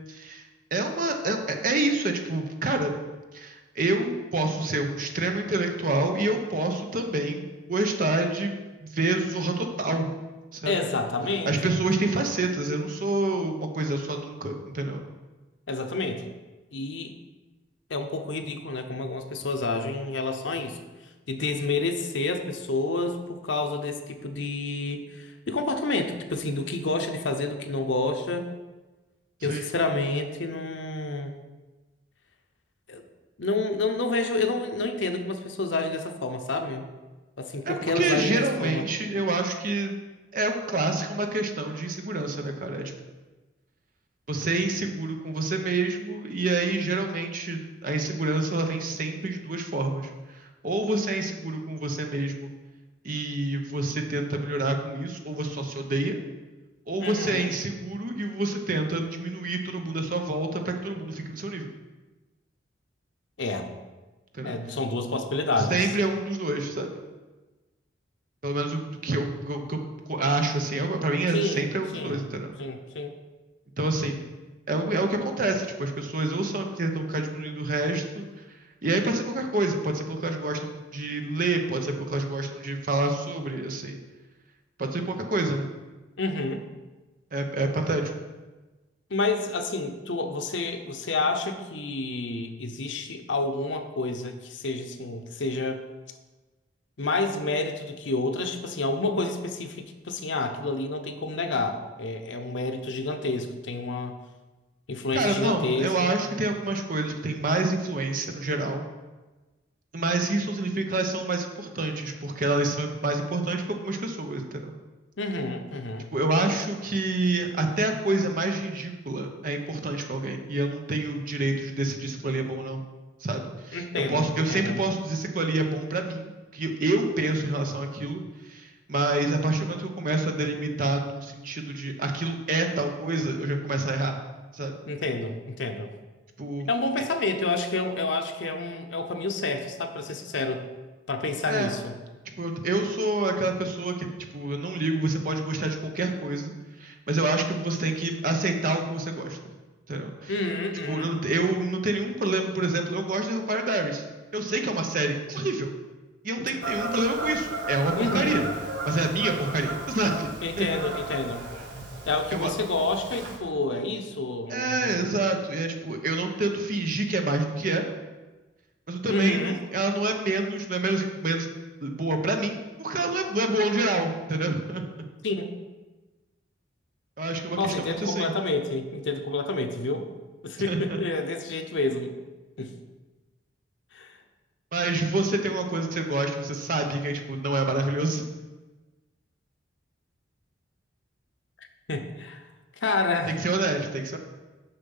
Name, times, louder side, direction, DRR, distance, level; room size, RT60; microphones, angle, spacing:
voice 1, 0.1-0.4 0.7-2.9 3.3-10.1 10.5-10.7 11.5-15.1 21.4-21.6 29.4-29.7 37.6-39.9 40.3-42.9 44.3-52.5 53.0-56.2 56.9-61.7 64.3-64.6 65.6-66.9 68.4-69.8 70.1-72.5 73.8-74.3 74.7-78.3 78.8-84.0 84.8-85.7 87.3-88.1 105.1-108.8 109.9-114.7 116.1-122.8 123.2-134.2 134.5-134.7 136.4-136.7 141.5-141.7 142.4-144.1 144.3-146.5 146.8-149.4 149.9-150.4 150.9-154.0 154.3-155.7 156.2-158.4 158.8-160.3 160.6-160.7 162.3-162.5 164.5-167.9 168.9-171.5 171.8-174.8 177.2-178.3 180.7-181.0 184.7-188.2 193.3-194.2, right 2 dB, 45° right, 5 dB, 0.8 m, -27 dB
voice 2, 10.6-11.8 15.7-16.2 16.7-17.1 17.9-20.8 21.3-28.5 29.4-31.3 32.9-33.0 33.4-36.8 37.4-38.8 57.0-57.5 63.4-63.7 64.4-65.8 71.3-71.6 71.9-72.2 72.6-73.1 86.2-86.6 89.1-95.8 97.0-104.2 104.9-106.3 115.2-116.1 123.7-124.8 134.9-135.9 136.7-140.6 141.1-141.9 150.3-151.1 156.4-156.6 158.0-158.4 160.4-161.5 162.0-165.1 169.1-169.6 175.2-175.5 177.6-180.0 180.4-182.1 182.6-182.7 183.9-184.1 191.9-192.4 192.8-193.3, left 2 dB, 85° left, 6 dB, 0.8 m, -29 dB
Fowl / Bird vocalization bird call bird song, 156.6-163.4, right 2 dB, 70° right, 1.2 m, -35 dB
6.9 x 5.8 x 5.5 m, 1.2 s
head